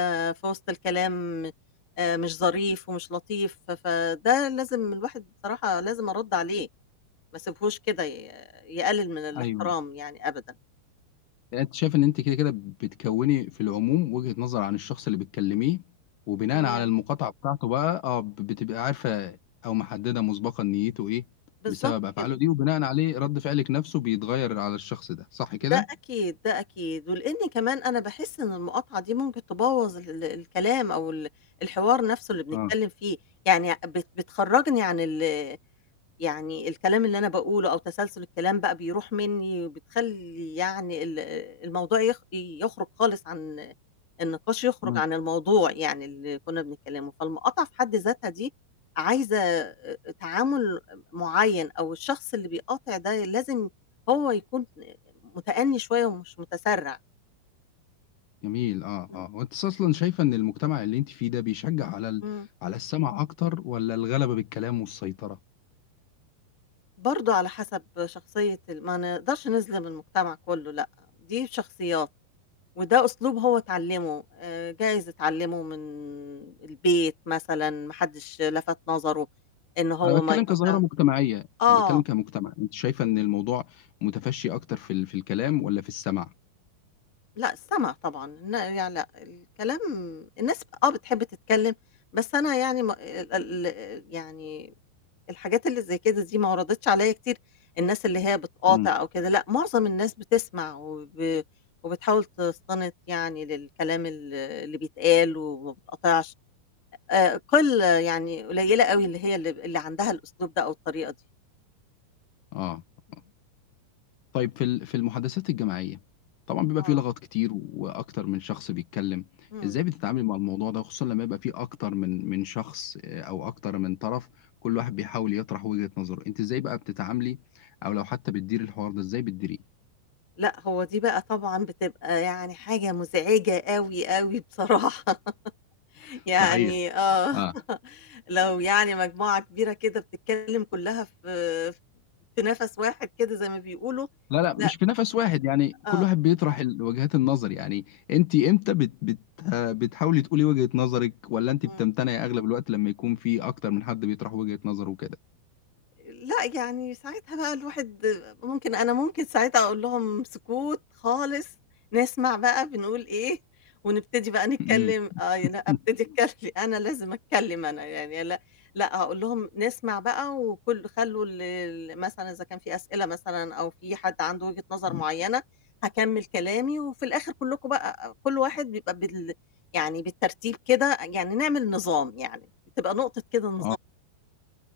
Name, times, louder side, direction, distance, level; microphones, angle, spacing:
voice 1, 0.0-1.5 2.0-6.7 7.3-10.4 16.5-16.9 21.6-22.3 25.7-31.3 31.6-33.2 33.4-35.6 36.2-43.7 44.2-48.5 49.0-53.7 54.1-54.9 55.5-57.0 59.1-59.2 62.2-62.5 67.0-70.9 71.3-72.1 72.8-79.3 79.8-80.8 81.6-82.0 87.4-91.7 92.1-94.7 95.3-97.4 97.8-101.4 101.8-105.7 106.0-106.3 107.1-111.1 116.8-117.0 119.5-119.8 130.4-135.2 136.0-137.4 137.7-141.7 142.4-144.1 144.6-144.7 145.9-146.0 151.6-151.8 156.0-160.8 161.0-161.5 161.9-163.4 163.8-168.4 168.7-175.4 175.8-179.3 179.7-182.4 182.8-183.8, left 6 dB, 45° left, 0.9 m, -27 dB
voice 2, 9.4-9.7 11.5-15.8 16.3-19.4 19.6-21.2 21.7-25.8 32.5-32.7 44.8-45.0 58.4-62.2 62.6-65.4 80.0-86.3 98.7-98.9 112.5-112.8 114.3-116.0 116.5-119.3 119.6-124.3 124.6-129.6 136.0-136.7 137.3-137.5 144.3-155.1 164.6-164.9 165.7-165.8 174.9-175.0 183.6-183.8, left 15 dB, 70° left, 2.3 m, -27 dB
omnidirectional pair, 4.5 m